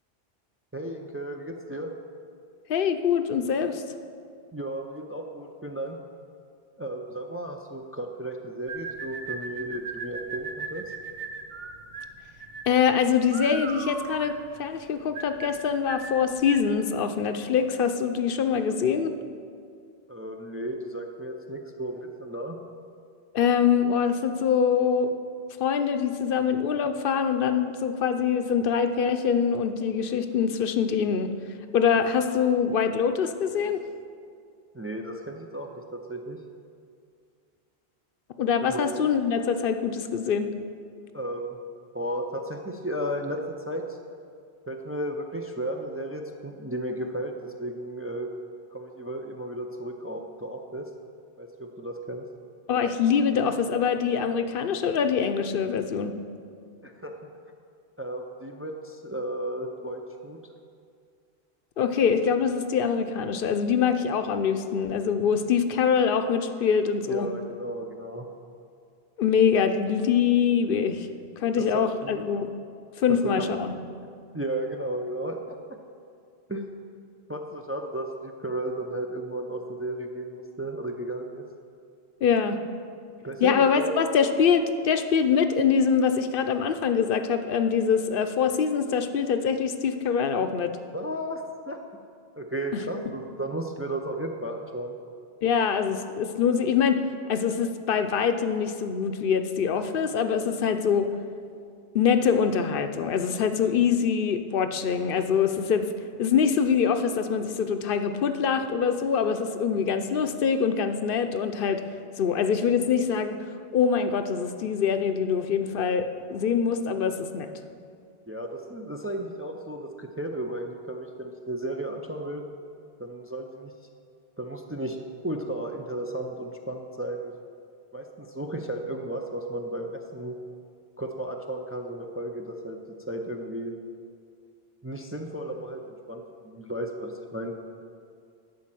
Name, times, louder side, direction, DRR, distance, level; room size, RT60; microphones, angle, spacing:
voice 1, 0.7-1.9 4.5-6.0 6.8-10.9 20.1-22.6 34.7-36.4 38.7-39.0 41.1-41.6 41.9-44.0 44.7-48.3 48.7-50.9 51.4-52.2 56.8-57.1 58.0-60.4 67.1-68.3 71.6-72.3 73.1-73.6 74.3-75.6 76.5-76.6 77.3-81.4 83.2-83.9 90.9-91.8 92.4-95.0 118.3-122.4 123.0-123.7 124.4-125.0 125.2-127.3 127.9-130.4 131.0-132.8 133.1-133.8 134.8-137.6, right 1 dB, 20° right, 3 dB, 0.4 m, -34 dB
voice 2, 2.7-3.8 12.7-19.1 23.3-25.2 25.6-31.3 31.7-33.8 38.4-40.5 52.7-56.1 61.8-67.3 69.2-71.1 71.4-72.5 73.0-73.7 82.2-82.6 83.4-90.8 92.7-92.8 95.4-97.0 97.3-101.1 101.9-105.9 106.2-111.8 112.2-113.4 113.7-117.5, left 7 dB, 65° left, 8 dB, 0.8 m, -24 dB
sound 1, 8.7-16.7, right 4 dB, 70° right, 1.0 m, -38 dB
11.5 x 4.4 x 7.5 m, 2.3 s
omnidirectional pair, 1.0 m